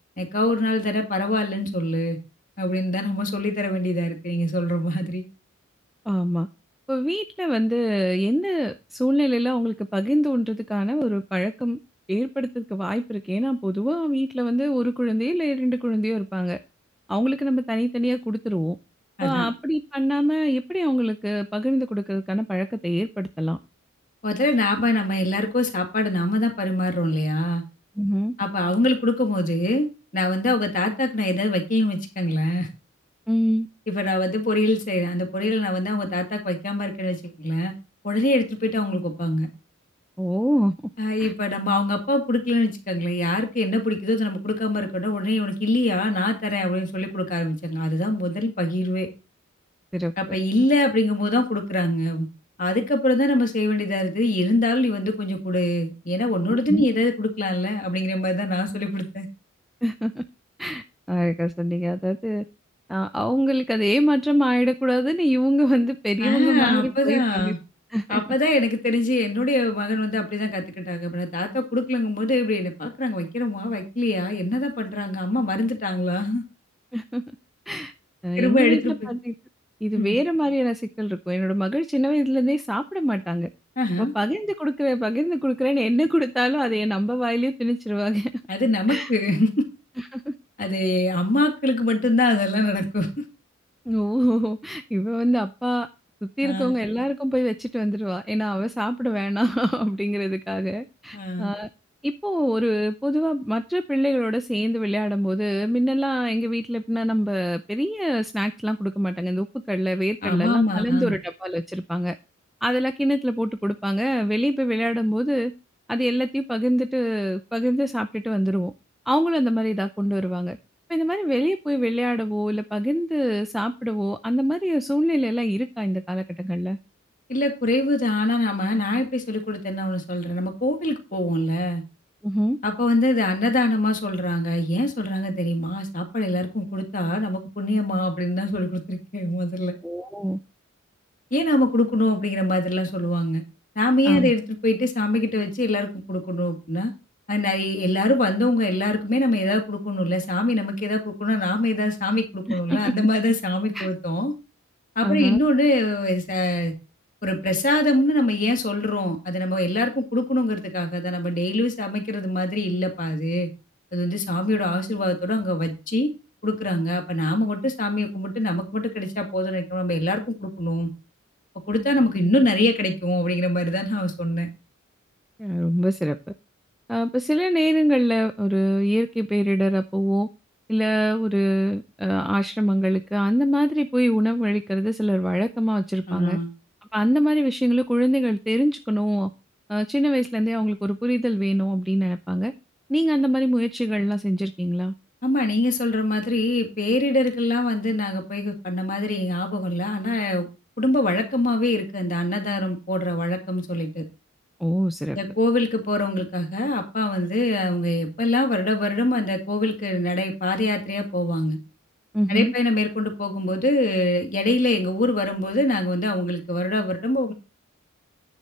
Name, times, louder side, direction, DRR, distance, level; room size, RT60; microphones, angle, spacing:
voice 1, 0.2-2.2 2.6-5.2 19.2-19.5 24.2-27.6 28.4-32.7 33.9-37.7 38.0-39.5 41.0-49.1 50.2-52.3 52.6-59.3 66.2-67.6 68.1-76.4 78.4-79.1 80.0-80.2 83.8-84.1 88.5-89.7 90.6-93.2 96.4-96.7 101.1-101.5 110.2-111.1 127.3-131.8 132.6-139.8 141.3-143.4 143.8-146.9 147.3-154.3 155.0-156.7 157.2-163.5 163.9-166.1 166.4-170.9 171.7-174.5 186.1-186.5 195.2-200.5 200.8-204.0 205.1-211.6 212.3-217.3, left 1 dB, 40° left, 5 dB, 1.9 m, -24 dB
voice 2, 6.1-6.5 6.9-11.8 12.1-16.6 17.1-18.8 19.2-23.6 28.0-28.3 33.3-33.7 40.2-40.7 41.2-41.3 49.9-50.1 56.5-56.8 59.8-60.2 60.6-62.4 62.9-67.5 67.9-68.2 76.9-77.2 77.7-77.9 78.2-79.3 79.8-83.5 84.0-88.3 88.9-89.1 90.0-90.3 93.9-95.9 96.2-101.7 102.0-112.1 112.6-115.5 115.9-118.7 119.1-120.6 120.9-126.8 132.2-132.6 139.8-140.4 144.1-144.3 152.5-152.9 153.7-153.9 155.0-155.4 175.4-176.2 176.9-180.3 180.7-186.4 186.9-189.3 189.7-192.5 192.9-194.9 204.6-205.2 212.1-212.5, equal, ahead, 8 dB, 0.4 m, -24 dB
9.9 x 6.6 x 4.2 m, 0.29 s
head